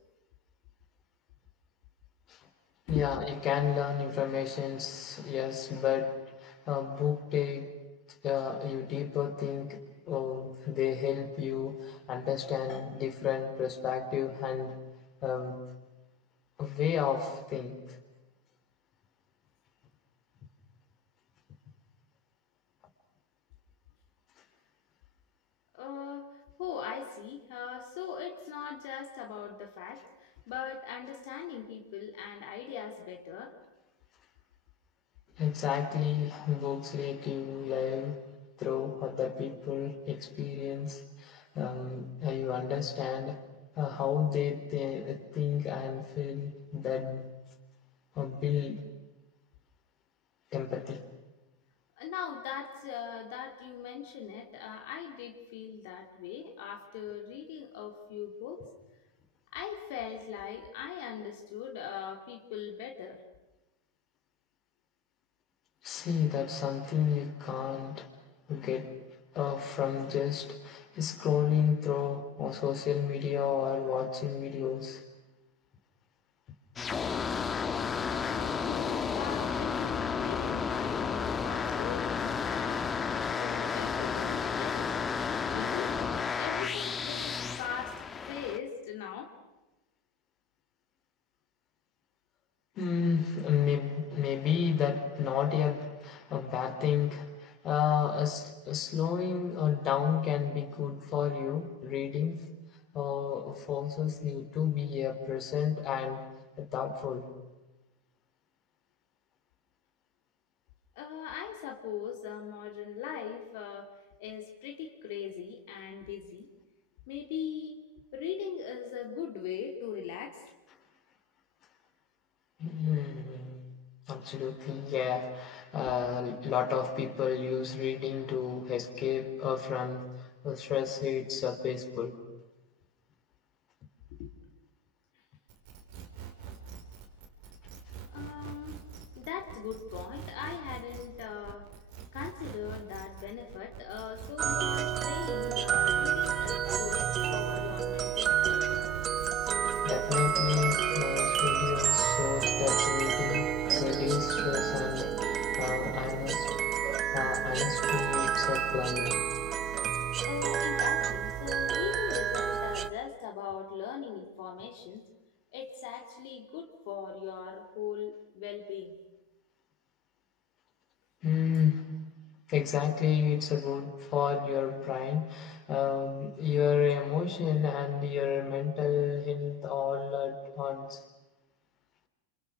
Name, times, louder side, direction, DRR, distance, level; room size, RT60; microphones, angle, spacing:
voice 1, 2.9-7.7 8.2-9.8 10.1-14.8 15.2-15.6 16.6-18.0 35.4-38.2 38.6-43.4 43.8-47.3 48.1-48.8 50.5-51.0 65.8-68.1 68.5-68.9 69.3-75.0 92.8-102.4 102.9-106.2 106.6-107.3 122.6-123.7 124.1-132.2 149.7-156.5 157.1-159.2 171.2-171.9 172.5-181.0, left 8 dB, 35° left, 6 dB, 3.9 m, -31 dB
voice 2, 25.7-26.3 26.6-33.5 52.0-58.6 59.5-63.2 78.1-83.0 83.4-85.0 85.4-86.0 86.3-89.3 110.9-113.9 114.2-116.5 117.1-117.8 118.1-120.5 134.2-134.3 138.1-138.8 139.1-141.6 142.1-148.7 160.2-165.0 165.5-169.0, left 9 dB, 65° left, 2 dB, 3.2 m, -40 dB
sound 1, 76.8-88.6, left 6 dB, 20° left, 1.5 m, -32 dB
sound 2, 135.5-147.7 148.0-150.8, right 8 dB, 60° right, 5.2 m, -45 dB
sound 3, 144.4-162.9, right 9 dB, 30° right, 1.2 m, -30 dB
28.5 x 27.0 x 6.5 m, 1.1 s
hypercardioid pair, 120°, 0 cm